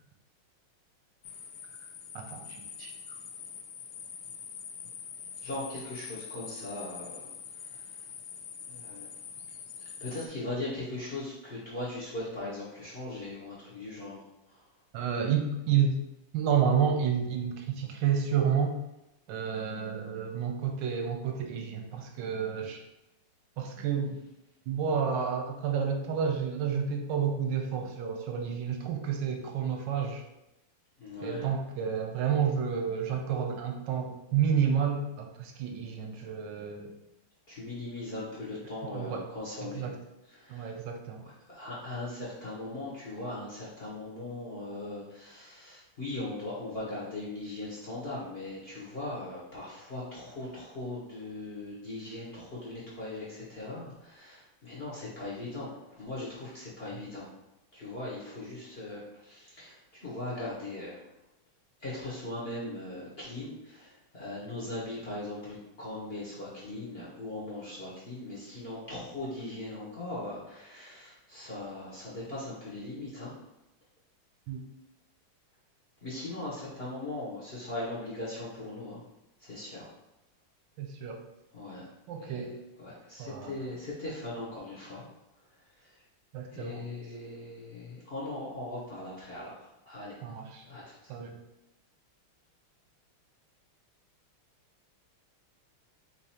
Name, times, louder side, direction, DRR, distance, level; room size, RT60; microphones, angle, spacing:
sound 1, 1.2-10.3, left 7 dB, 80° left, 1.3 m, -44 dB
voice 1, 2.1-3.2 14.9-16.0 16.3-18.8 19.3-22.8 23.6-24.2 24.7-30.2 31.2-36.9 38.9-39.2 39.6-39.9 40.5-41.2 74.5-74.6 80.8-81.2 82.1-82.5 83.2-83.5 86.3-86.8 90.2-90.6 91.1-91.3, right 7 dB, 70° right, 3 dB, 1.1 m, -30 dB
voice 2, 5.4-8.1 8.7-9.1 10.0-14.2 14.5-14.6 31.0-31.5 37.5-39.9 40.2-40.8 41.5-57.3 57.7-61.1 61.8-73.3 76.0-79.0 79.4-79.9 81.5-81.9 82.2-82.5 82.8-85.0 85.5-86.0 86.5-90.4 90.7-91.1, left 2 dB, 55° left, -7 dB, 0.6 m, -39 dB
3.9 x 2.9 x 4.2 m, 0.90 s
omnidirectional pair, 2.4 m